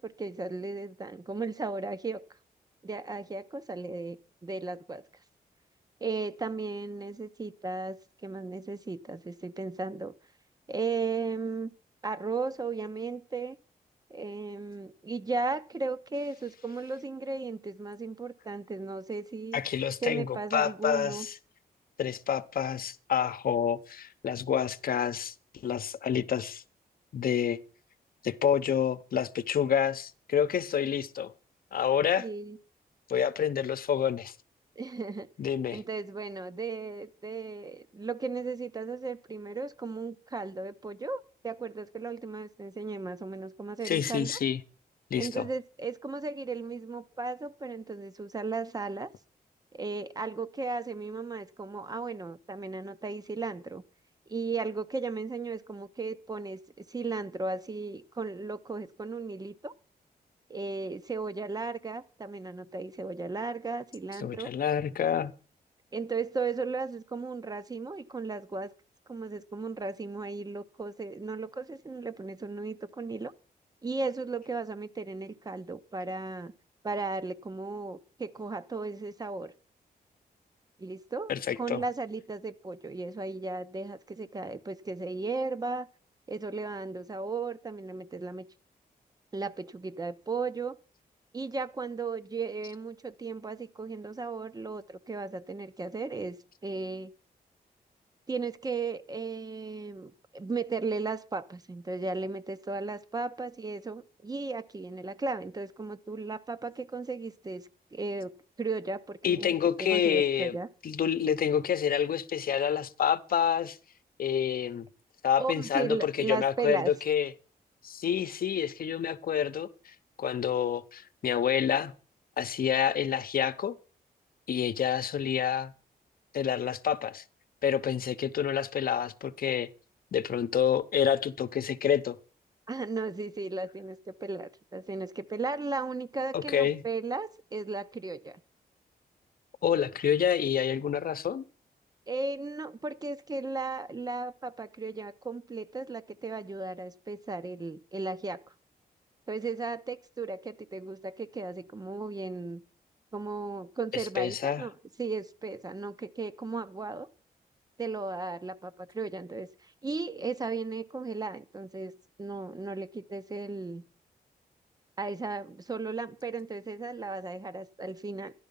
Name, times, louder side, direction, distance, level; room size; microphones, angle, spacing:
voice 1, 0.0-2.2 2.8-5.0 6.0-10.1 10.7-11.7 12.0-13.6 14.1-19.6 20.0-21.3 32.2-32.6 34.8-35.3 35.7-44.3 45.2-49.1 49.7-53.8 54.3-59.7 60.5-64.5 65.9-68.7 69.1-73.3 73.8-76.5 76.8-79.5 80.8-85.9 86.3-88.5 89.3-90.8 91.3-97.1 98.3-108.3 108.6-110.7 115.4-116.9 132.7-138.4 142.1-148.4 149.3-152.6 153.1-154.7 155.0-157.1 157.8-159.5 159.8-161.9 162.2-163.8 165.0-168.3, right 4 dB, 25° right, 0.8 m, -35 dB
voice 2, 19.5-21.3 22.0-25.3 25.6-26.6 27.1-27.6 28.2-31.3 31.7-32.3 33.1-34.3 35.4-35.8 43.8-44.6 45.1-45.5 64.2-65.3 81.3-81.8 109.2-110.6 110.8-113.8 114.2-114.9 115.2-117.3 117.8-121.9 122.4-123.8 124.5-125.7 126.3-127.2 127.6-129.7 130.1-132.2 136.3-136.8 139.6-141.4 153.9-154.7, left 8 dB, 65° left, 0.8 m, -28 dB
13.0 x 11.0 x 5.4 m
wide cardioid pair, 140°, 16 cm